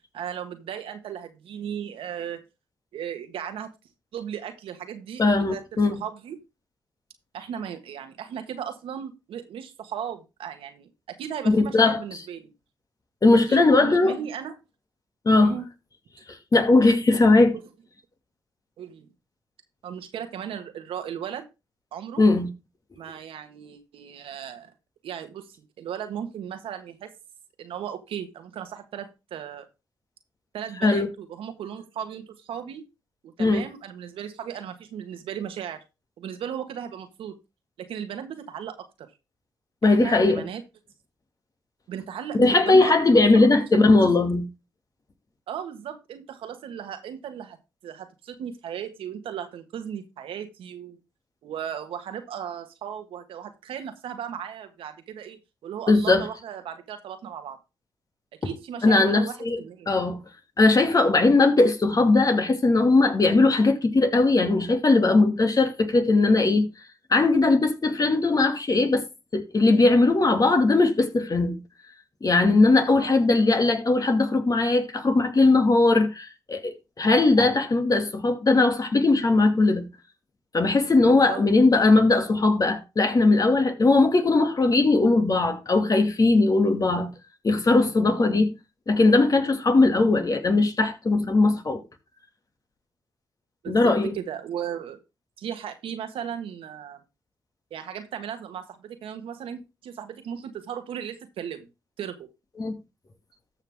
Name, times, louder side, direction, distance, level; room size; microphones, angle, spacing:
voice 1, 0.1-2.4 2.9-3.7 4.1-5.2 5.5-5.6 5.9-6.4 7.3-12.5 13.5-14.5 15.4-15.7 17.5-17.6 18.8-19.1 19.8-21.4 21.9-22.2 22.9-24.7 25.0-25.5 25.8-27.1 27.6-29.6 30.5-32.9 33.2-35.8 36.2-37.4 37.8-38.9 39.8-40.6 41.9-44.2 45.5-47.6 47.8-51.0 51.4-57.6 58.4-59.9 72.9-73.1 81.0-81.4 93.6-95.0 95.4-97.0 97.7-101.7 102.0-102.3, right 8 dB, 80° right, 1.5 m, -36 dB
voice 2, 5.2-6.0 11.4-12.0 13.2-14.2 15.3-15.6 16.3-17.6 22.2-22.5 30.8-31.1 33.4-33.7 39.8-40.5 42.4-44.5 55.9-56.3 58.8-59.6 59.9-60.2 60.6-66.7 67.1-69.1 69.3-71.6 72.2-79.9 80.5-87.1 87.4-88.5 88.9-91.8 93.7-94.1 102.6-102.8, left 3 dB, 40° left, 2.2 m, -19 dB
13.5 x 5.9 x 3.5 m
supercardioid pair, 45°, 9 cm